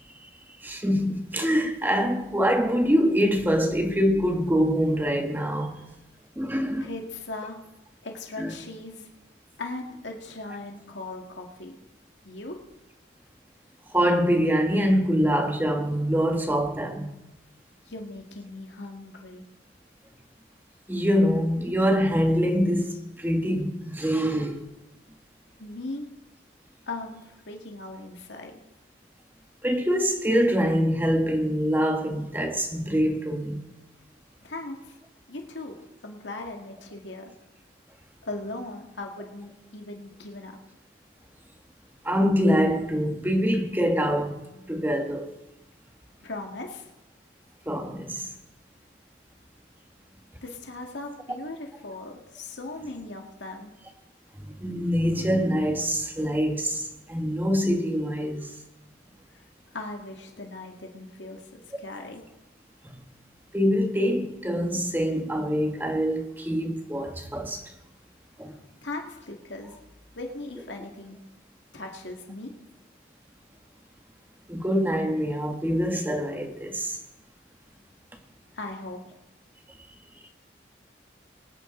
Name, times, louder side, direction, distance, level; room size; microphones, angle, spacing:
voice 1, 0.6-5.8 6.4-6.9 8.4-8.5 13.9-17.1 20.9-24.6 29.6-33.6 42.0-44.4 44.6-45.3 47.7-48.3 54.6-58.5 62.8-63.0 63.5-67.7 68.4-68.6 74.5-77.0, equal, 10° right, 1.5 m, -24 dB
voice 2, 6.8-7.6 8.0-9.1 9.6-11.8 12.2-12.6 17.9-19.4 25.6-26.1 26.9-28.6 34.4-34.9 35.3-35.7 36.0-37.3 38.2-40.6 46.2-46.9 50.4-53.7 59.3-59.4 59.7-62.2 68.8-69.7 70.1-71.2 71.7-72.5 78.5-79.1, left 2 dB, 80° left, 2.1 m, -38 dB
23.0 x 9.4 x 3.9 m
head